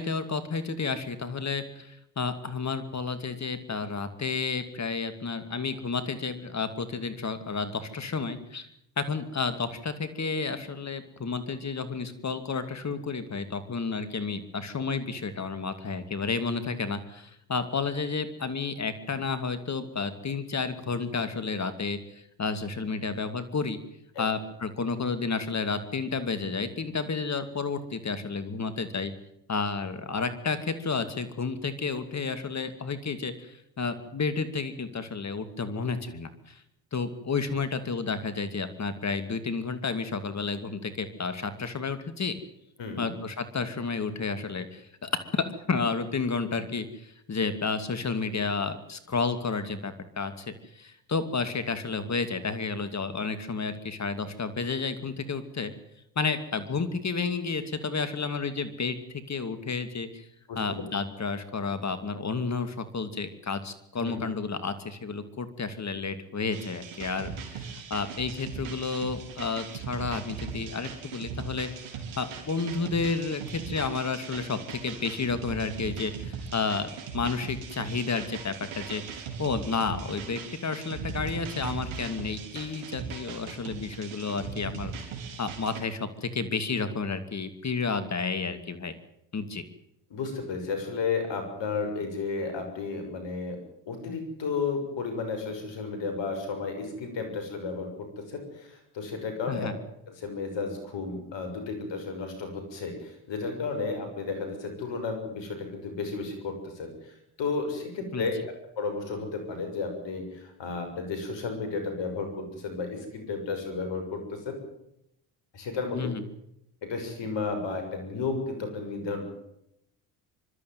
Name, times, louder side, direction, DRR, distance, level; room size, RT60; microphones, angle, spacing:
voice 1, 0.0-8.7 9.0-23.8 24.2-29.1 29.5-36.6 36.9-42.3 43.0-55.7 56.2-60.2 60.6-84.9 85.4-88.9 89.3-89.6 99.5-99.7 108.1-108.3 115.9-116.2, left 4 dB, 35° left, 11 dB, 2.7 m, -31 dB
voice 2, 42.8-43.1 60.5-60.8 64.0-64.2 90.1-93.6 93.9-99.7 100.1-108.4 108.8-114.6 115.5-116.1 116.8-119.3, left 4 dB, 60° left, 6 dB, 6.6 m, -33 dB
sound 1, 66.5-85.8, right 6 dB, 75° right, 3.9 m, -39 dB
26.5 x 12.5 x 9.4 m, 0.79 s
hypercardioid pair, 60°, 48 cm